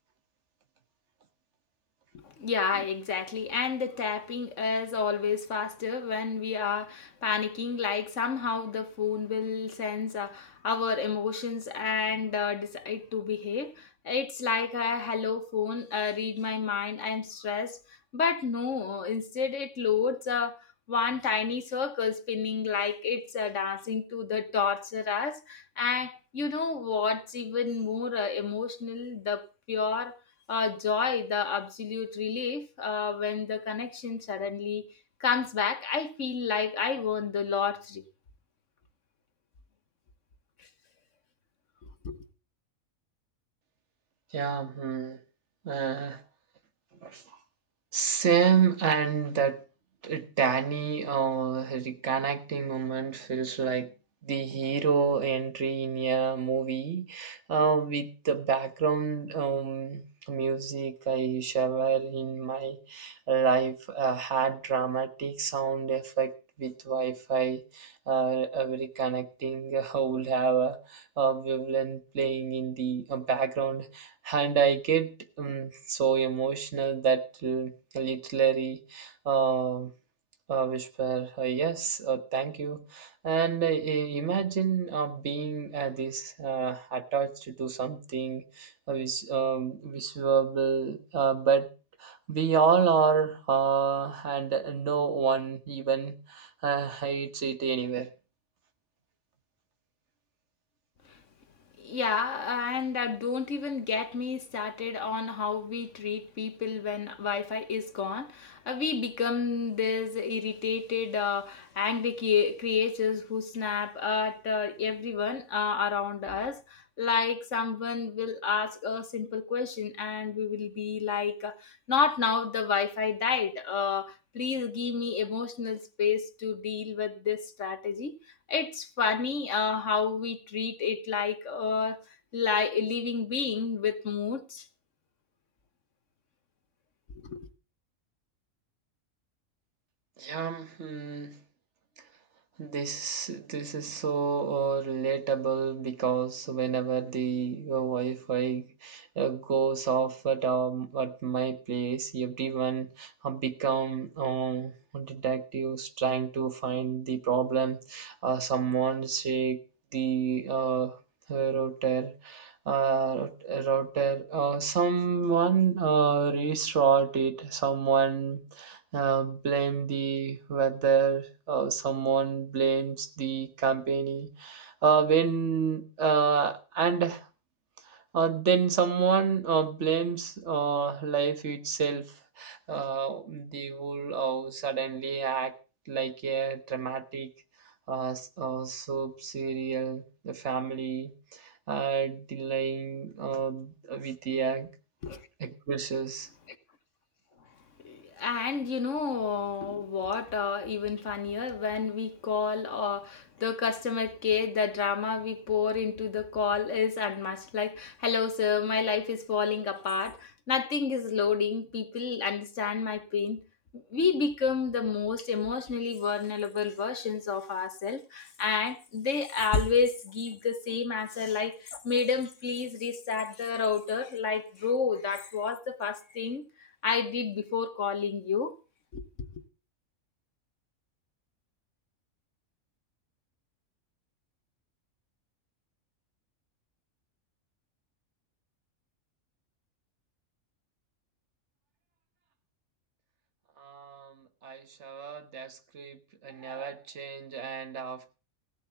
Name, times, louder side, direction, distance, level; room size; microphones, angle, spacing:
voice 1, 2.1-17.8 18.1-20.6 20.9-30.2 30.5-34.8 35.2-38.0 42.0-42.3 101.8-128.2 128.5-132.0 132.3-134.7 137.2-137.5 195.0-195.3 197.8-213.4 213.7-228.5 228.9-229.3, left 6 dB, 60° left, 1.6 m, -30 dB
voice 2, 44.3-45.2 45.6-46.2 47.0-47.2 47.9-49.6 50.0-53.9 54.2-66.3 66.6-79.9 80.5-91.7 92.0-98.1 140.2-141.4 142.6-159.6 159.9-161.0 161.3-177.3 177.9-182.1 182.4-185.5 185.9-187.3 187.9-194.7 195.4-196.3 243.6-244.1 244.4-246.0 246.2-248.1, right 6 dB, 55° right, 1.7 m, -28 dB
16.5 x 8.0 x 7.0 m
omnidirectional pair, 1.5 m